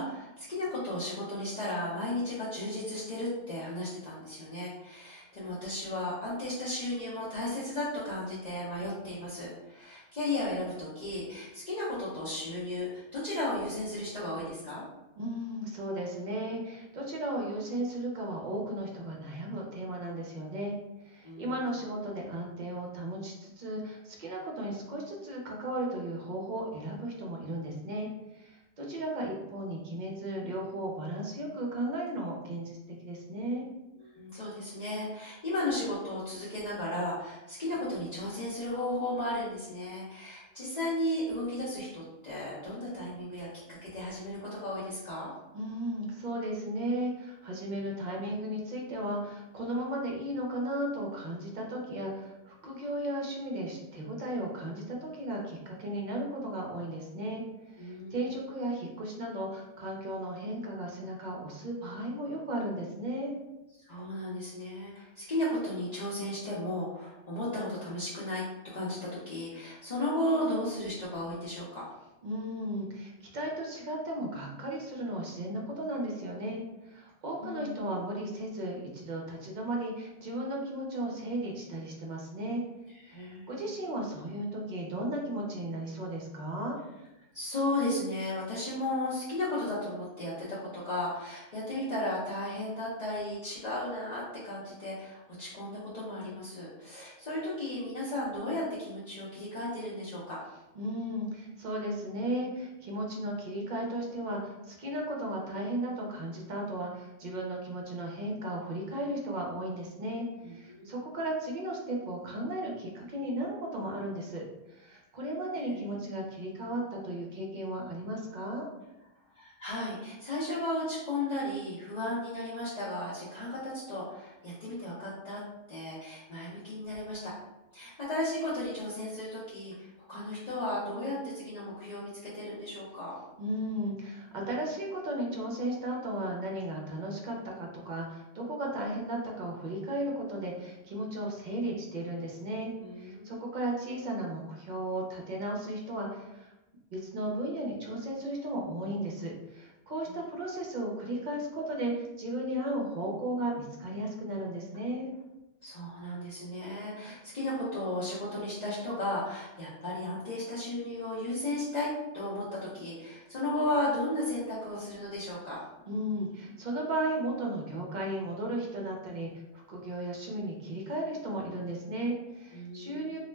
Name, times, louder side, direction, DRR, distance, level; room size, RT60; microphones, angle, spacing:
voice 1, 0.0-14.8 21.2-21.5 34.0-43.5 43.8-45.3 57.8-58.2 63.8-68.4 68.7-71.9 77.4-77.8 83.1-83.6 87.3-100.4 110.4-110.9 115.7-115.8 119.3-125.4 125.7-127.3 127.7-133.2 142.8-143.4 155.6-165.6 172.5-173.2, left 1 dB, 45° left, -9 dB, 0.7 m, -35 dB
voice 2, 15.2-20.7 21.0-33.6 45.5-57.4 57.7-63.3 72.2-82.6 83.1-83.2 83.5-86.8 100.8-114.4 114.7-118.7 133.4-142.7 143.0-146.5 146.9-155.1 165.9-169.3 169.7-173.2, right 1 dB, 50° right, -1 dB, 0.6 m, -35 dB
2.4 x 2.1 x 3.2 m, 0.97 s
omnidirectional pair, 1.1 m